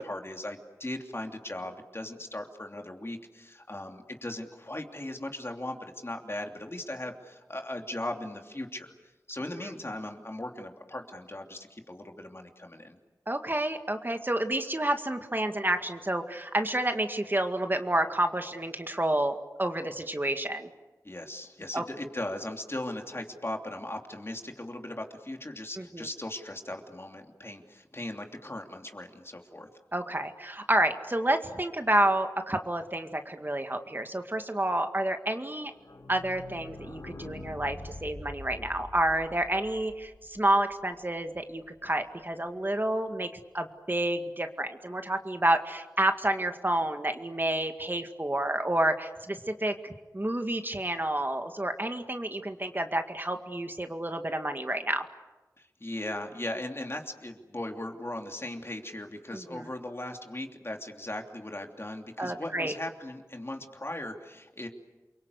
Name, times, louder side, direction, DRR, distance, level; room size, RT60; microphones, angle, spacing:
voice 1, 0.0-8.9 9.3-13.0 21.0-29.7 55.6-64.7, left 1 dB, 40° left, 3 dB, 3.1 m, -38 dB
voice 2, 13.3-20.7 21.7-21.8 25.8-26.1 29.9-35.7 36.1-55.0 59.3-59.7 62.2-62.7, right 1 dB, 35° right, 6 dB, 2.0 m, -29 dB
sound 1, 35.5-41.0 41.3-41.4 41.6-41.7 42.0-42.1, left 2 dB, 70° left, 2.8 m, -45 dB
29.0 x 23.5 x 8.2 m, 1.1 s
wide cardioid pair, 45°, 6 cm